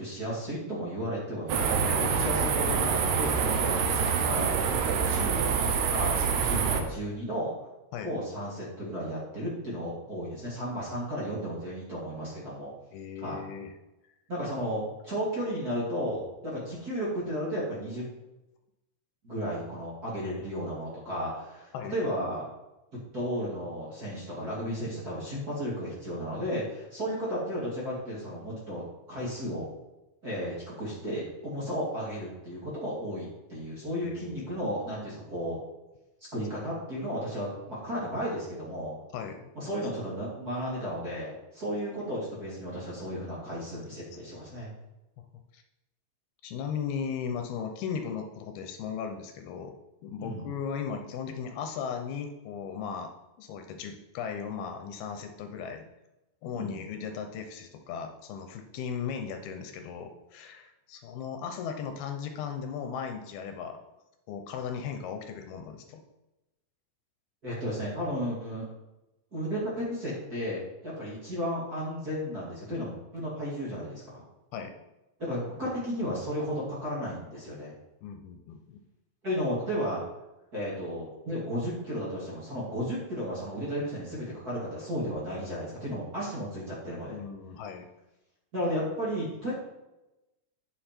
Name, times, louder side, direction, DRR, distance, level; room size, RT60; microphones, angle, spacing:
voice 1, 0.0-7.7 8.0-12.7 13.2-13.4 14.3-18.0 19.2-22.4 23.1-29.7 30.2-35.6 36.3-38.9 39.5-44.7 50.2-50.5 56.5-56.7 67.4-68.7 69.3-74.2 75.2-77.7 79.2-80.0 80.5-87.2 88.5-89.5, equal, 30° right, -6 dB, 2.4 m, -34 dB
sound 1, 1.5-6.8, right 6 dB, 85° right, 1.6 m, -26 dB
voice 2, 12.9-13.7 21.7-21.9 34.0-34.6 39.1-39.5 45.5-45.6 46.4-49.7 50.0-53.1 53.4-55.9 56.4-63.8 64.3-66.0 74.5-74.7 78.0-78.8 87.1-87.9, left 7 dB, 80° left, 6 dB, 2.7 m, -37 dB
9.4 x 7.1 x 4.5 m, 0.98 s
omnidirectional pair, 4.6 m